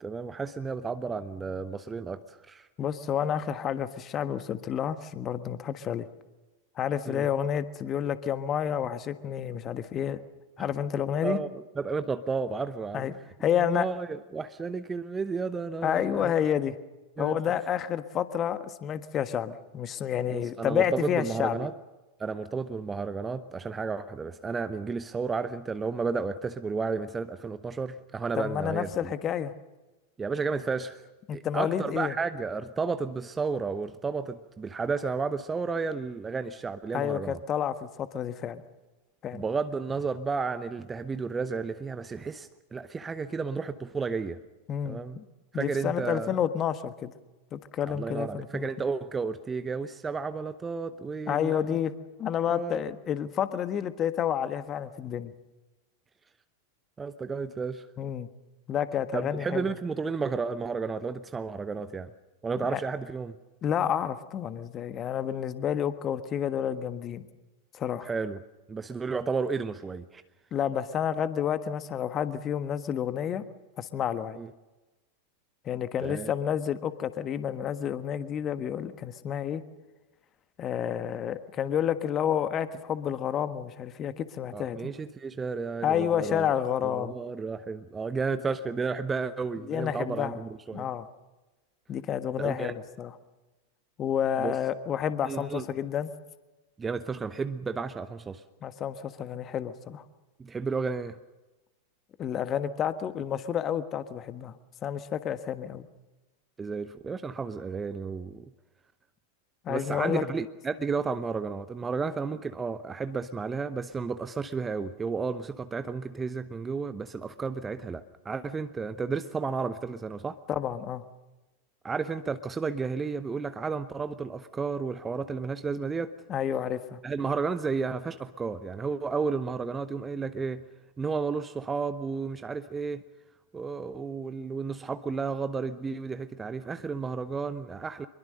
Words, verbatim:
تمام، وحاسس ان هي بتعبر عن المصريين اكتر. بص، هو انا اخر حاجه في الشعبي وصلت لها عشان برضه ما اضحكش عليك. عارف اللي هي مم. اغنيه بيقول لك يا مايا وحشتني مش عارف ايه؟ عارف انت الاغنيه دي؟ اه، بتاعت امين خطاب، عارفه يا عم. ايوه هي انا. يما وحشاني كلمتي يا ايوه ضنايا. هي دي. هو ده يا- اخر فتره سمعت فيها شعبي، مش يعني بص، انا تابعت مرتبط فيها الشعبي. بالمهرجانات. انا مرتبط بالمهرجانات عشان حاجه واحده بس، انا من جيل الثوره، عارف انت اللي هم بداوا يكتسبوا الوعي من سنه ألفين واتناشر، اهو انا طب بقى من ما انا النوعيه نفس دي. الحكايه. يا باشا جامد فشخ. انت مواليد اكتر بقى ايه؟ حاجه ارتبطت بالثوره وارتبطت بالحداثه ما بعد الثوره هي الاغاني الشعب اللي هي ايوه كانت المهرجانات. طالعه في الفتره دي فعلا. فعلا. بغض النظر بقى عن التهبيد والرزع اللي فيها، بس تحس لا في حاجه كده من روح الطفوله جايه. امم تمام. دي في فاكر انت؟ سنه ألفين واتناشر كده، بتتكلم الله كده ينور في عليك. فاكر انت ألفين واتناشر. اوكا واورتيجا والسبعه بلاطات و ايوه دي. انا بقى ايوه. بت- الفتره دي اللي ابتديت اوعى عليها فعلا في الدنيا. يا اسطى جامد فشخ. امم لا كانت طب اغاني بتحب مين في حلوه. المطربين المهر- المهرجانات، لو انت بتسمع مهرجانات يعني، ولا ما تعرفش اي لا. حد فيهم؟ لا اعرف طبعا ازاي، يعني انا بالنسبه لي اوكا واورتيجا دول الجامدين صراحه. حلو. بس دول يعتبروا قدموا شويه. لا بس انا لغايه دلوقتي مثلا لو حد فيهم نزل اغنيه اسمع له عادي. مم. يعني كان لسه تمام. منزل اوكا تقريبا، منزل اغنيه جديده بيقول كان اسمها ايه. آه كان بيقول لك اللي هو وقعت في حب الغرام ومش عارف ايه، اكيد اه، سمعتها دي. مشيت في شارع ايوه شارع الغرام الغرام. والراحل، اه جامد فشخ، دي انا بحبها قوي، دي هي انا بتعبر عني برضه احبها شويه. اه. دي كانت اغنيه طب حلوه جامد. الصراحه. و... بص. واحب عصام صوصه مم. جدا. جامد فشخ، انا بحب بعشق عصام صاصا. عصام صوصه اغاني حلوه الصراحه. بتحب له اغاني ايه؟ الاغاني بتاعته المشهوره قوي بتاعته بحبها، بس انا مش فاكر اسامي قوي. زي الفل يا باشا، انا حافظ اغاني و... بس عايزني اقول عندي لك. تعليق قد كده على المهرجانات. المهرجانات انا ممكن اه احب اسمع لها، بس ما بتاثرش بيها قوي. هو اه الموسيقى بتاعتها ممكن تهزك من جوه، بس الافكار بتاعتها لا. عارف انت انت درست طبعا عربي في ثالثه ثانوي صح؟ طبعا اه. عارف انت القصيده الجاهليه بيقول لك عدم ترابط الافكار والحوارات اللي ملهاش لازمه ديت. ايوه عارفها. المهرجانات زيها ما فيهاش افكار. يعني هو اول المهرجانات يقوم قايل لك ايه؟ ان هو ملوش صحاب ومش عارف ايه، و- وال- وان الصحاب كلها غدرت بيه ودي حكي تعريف اخر المهرجان احلى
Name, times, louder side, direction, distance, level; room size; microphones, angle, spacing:
voice 1, 0.0-2.7 7.1-7.3 10.6-10.7 11.2-13.1 13.4-16.3 17.2-17.4 20.3-21.7 22.2-28.9 30.2-31.0 31.3-37.4 39.3-44.4 44.8-45.2 45.5-46.4 47.9-51.7 52.5-52.8 57.0-57.9 59.1-62.1 62.4-63.3 68.0-68.4 68.7-70.2 74.4-74.5 76.0-76.3 84.5-86.5 86.8-90.9 92.4-92.8 94.4-94.6 95.2-95.6 96.8-98.4 100.4-101.2 106.6-108.4 109.7-120.4 121.8-126.1 127.0-130.6 131.0-133.0 133.5-138.1, right 4 dB, 15° right, 0.8 m, -32 dB
voice 2, 2.8-6.1 6.8-10.2 10.6-11.4 12.9-13.1 13.4-13.9 15.8-16.8 17.2-21.7 28.4-29.5 31.3-32.1 36.9-38.6 39.2-39.4 44.7-45.2 45.5-47.1 47.5-48.7 51.3-51.9 52.2-55.3 58.0-58.3 58.7-59.7 62.6-62.8 63.6-67.2 67.7-68.1 70.5-73.4 73.8-74.4 75.6-79.6 80.6-84.9 85.8-87.1 89.6-90.4 90.7-91.1 91.9-93.1 94.0-96.1 98.6-100.0 102.2-104.5 104.8-105.9 109.6-110.2 120.5-121.0 126.3-127.0, left 9 dB, 30° left, 1.4 m, -30 dB
25.5 x 22.5 x 6.6 m
figure-of-eight pair, 90°, 0 cm